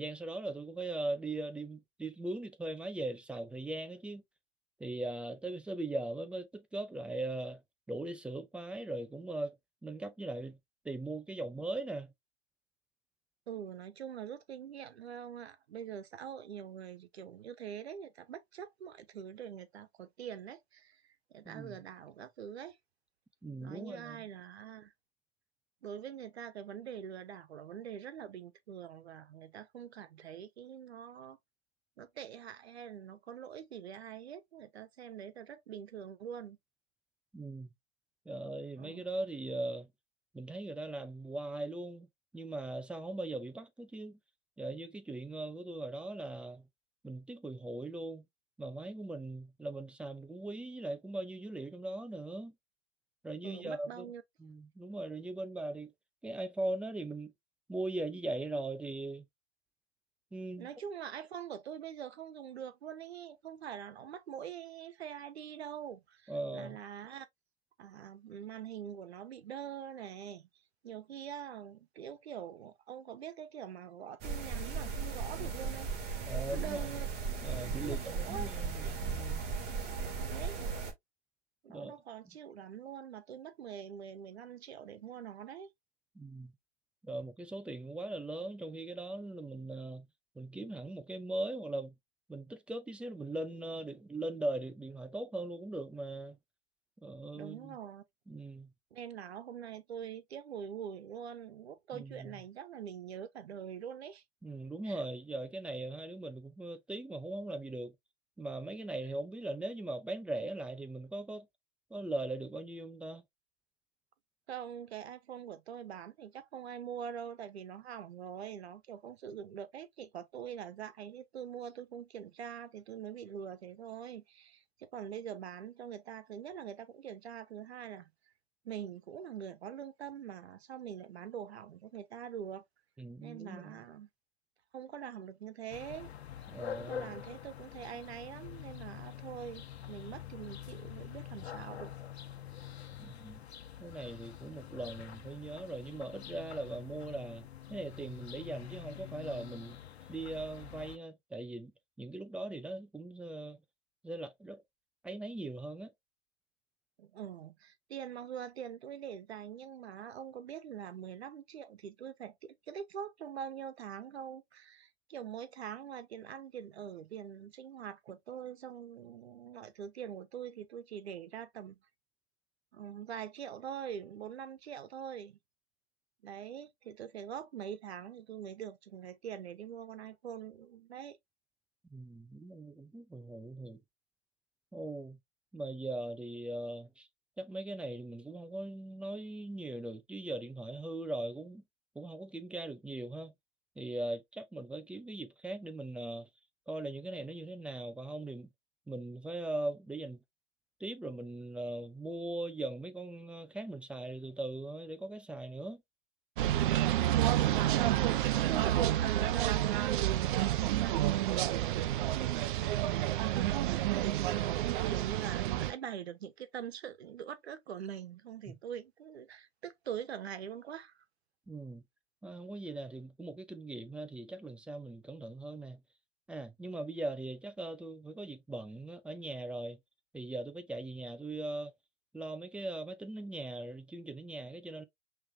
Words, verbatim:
gian sau đó là tôi cũng phải, ơ, đi, ơ, đi đi mướn, đi thuê máy về xài một thời gian á chứ. Thì, ờ, tới tới bây giờ mới mới tích góp lại, ờ, đủ để sửa máy rồi cũng, ơ, nâng cấp với lại tìm mua cái dòng mới nè. Ừ, nói chung là rút kinh nghiệm thôi ông ạ. Bây giờ xã hội nhiều người thì, kiểu như thế đấy, người ta bất chấp mọi thứ để người ta có tiền đấy, người ta lừa Ừm. đảo các thứ ấy. Ừm, Nói đúng như rồi nè. ai là á đối với người ta cái vấn đề lừa đảo là vấn đề rất là bình thường và người ta không cảm thấy cái nó nó tệ hại hay là nó có lỗi gì với ai hết, người ta xem đấy là rất bình thường luôn. Ừm. Trời ơi, mấy cái Ờ. đó thì, ờ, mình thấy người ta làm hoài luôn, nhưng mà sao hổng bao giờ bị bắt hết chứ. Trời, như cái chuyện, ơ, của tui hồi đó là mình tiếc hùi hụi luôn, mà máy của mình là mình xài mình cũng quý với lại cũng bao nhiêu dữ liệu trong đó nữa. Rồi như Ừ, giờ mất bao bên nhiêu ừm, đúng rồi, rồi như bên bà thì cái iPhone á thì mình mua về như vậy rồi thì ừm. Nói chung là iPhone của tôi bây giờ không dùng được luôn ấy, không phải là nó mất mỗi Face i đê đâu, là Ờ. là á, à, màn hình của nó bị đơ này. Nhiều khi á, kiểu, kiểu, ông có biết cái kiểu mà gõ tin nhắn mà không gõ được luôn không? Ờ, Cứ đúng đơ rồi, ờ, bị một liệt chỗ ấy. Đấy, nó Ờ. nó khó chịu lắm luôn, mà tôi mất mười mười mười lăm triệu để mua nó đấy. Ừm. Rồi một cái số tiền quá là lớn, trong khi cái đó là mình, ờ, mình kiếm hẳn một cái mới hoặc là mình tích góp tí xíu rồi mình lên, ơ, điện lên đời điện điện thoại tốt hơn luôn cũng được mà. Trời ơi! Đúng rồi. Ừm. Nên là á hôm nay tôi tiếc hùi hụi luôn, câu chuyện Ừm. này chắc là mình nhớ cả đời luôn ấy. Ừm, đúng rồi, giờ cái này hai đứa mình cũng, ơ, tiếc mà cũng hổng làm gì được. Mà mấy cái này thì hổng biết là nếu như mà bán rẻ lại thì mình có có có lời lại được bao nhiêu hông ta? Không, cái iPhone của tôi bán thì chắc không ai mua đâu, tại vì nó hỏng rồi, nó, kiểu, không sử dụng được ấy. Chỉ có tôi là dại chứ tôi mua tôi không kiểm tra thì tôi mới bị lừa thế thôi. Chứ còn bây giờ bán cho người ta, thứ nhất là người ta cũng kiểm tra, thứ hai là mình cũng là người có lương tâm mà sao mình lại bán đồ hỏng cho người ta được. Ừm, Nên đúng là rồi. á không có làm được như thế. Tôi Ờ. làm thế tôi cũng thấy áy náy lắm, nên là á thôi, mình mất thì mình chịu, mới biết làm sao được. Cái này thì cũng một lần mình phải nhớ rồi, nhưng mà ít ra là bà mua là cái này là tiền mình để dành chứ hông có phải là mình đi, ơ, vay ha. Tại vì những cái lúc đó thì nó cũng, ơ, sẽ là rất áy náy nhiều hơn á. Ờ, tiền mặc dù là tiền tôi để dành nhưng mà á, ông có biết là mười lăm triệu thì tôi phải tiết cái tích góp trong bao nhiêu tháng không? Kiểu, mỗi tháng ngoài tiền ăn, tiền ở, tiền sinh hoạt của tôi, xong mọi thứ tiền của tôi thì tôi chỉ để ra tầm, ừm, vài triệu thôi, bốn năm triệu thôi. Đấy, thì tôi phải góp mấy tháng thì tôi mới được chừng ấy tiền để đi mua con iPhone, đấy. Ừm, đúng rồi, cũng tiếc hùi hụi thiệt. Ồ, mà giờ thì, ờ, chắc mấy cái này thì mình cũng hông có nói nhiều được, chứ giờ điện thoại hư rồi cũng cũng hông có kiểm tra được nhiều ha. Thì, ờ, chắc mình phải kiếm cái dịp khác để mình, ờ, coi là những cái này nó như thế nào, còn hông thì mình phải, ơ, để dành tiếp rồi mình, ờ, mua dần mấy con, ơ, khác mình xài từ từ thôi để có cái xài nữa. Giải bày được những cái tâm sự, những cái uất ức của mình, không thì tôi cứ tức tối cả ngày luôn quá. Ừm, ơ, hông có gì nè, thì cũng một cái kinh nghiệm ha, thì chắc lần sau mình cẩn thận hơn nè. À, nhưng mà bây giờ thì chắc, ơ, tui phải có việc bận á ở nhà rồi, thì giờ tui phải chạy về nhà tui, ơ, lo mấy cái, ơ, máy tính ở nhà, rồi chương trình ở nhà cái cho nên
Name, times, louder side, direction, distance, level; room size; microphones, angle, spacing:
voice 1, 0.0-4.2 4.8-7.6 7.9-9.6 9.8-10.6 10.8-12.1 21.4-21.8 23.4-24.3 37.3-37.7 38.3-39.9 40.3-42.1 42.3-44.2 44.6-46.6 47.0-48.2 48.6-52.5 53.2-54.1 54.4-55.9 56.2-57.3 57.7-59.2 60.3-60.7 66.3-66.8 76.3-76.9 77.4-79.4 81.7-81.9 86.2-86.5 87.0-90.0 90.4-91.9 92.3-96.4 97.0-97.8 98.3-98.7 101.9-102.4 104.4-107.9 108.4-111.5 111.9-113.2 133.0-133.8 136.5-137.2 143.0-143.4 143.8-149.8 150.1-151.7 152.0-153.6 154.0-154.6 155.0-155.9 181.9-183.8 184.7-185.2 185.5-187.1 187.4-191.6 192.0-193.3 193.8-196.3 196.7-198.5 198.9-200.2 200.8-205.8 218.5-218.6 221.5-221.8 222.2-225.8 226.3-229.8 230.1-231.7 232.1-234.8, right 2 dB, 5° right, 0.5 m, -40 dB
voice 2, 13.5-21.0 21.3-22.8 23.6-24.9 25.8-31.4 32.0-36.6 38.8-39.0 53.4-54.2 60.6-67.3 67.8-70.5 70.8-75.9 76.4-77.1 77.8-78.5 80.3-80.6 81.6-85.7 97.3-98.0 98.9-104.2 104.8-105.0 114.5-128.1 128.6-132.6 133.2-134.1 134.7-136.1 136.7-141.9 157.0-171.8 172.7-175.4 176.2-181.2 208.3-221.0, right 9 dB, 75° right, 1.2 m, -44 dB
sound 1, 74.2-80.9, right 5 dB, 30° right, 2.4 m, -36 dB
sound 2, 135.7-151.0, left 10 dB, 75° left, 1.2 m, -46 dB
sound 3, 206.4-215.7, right 13 dB, 50° right, 0.6 m, -29 dB
5.7 x 3.3 x 2.7 m
hypercardioid pair, 130°, 33 cm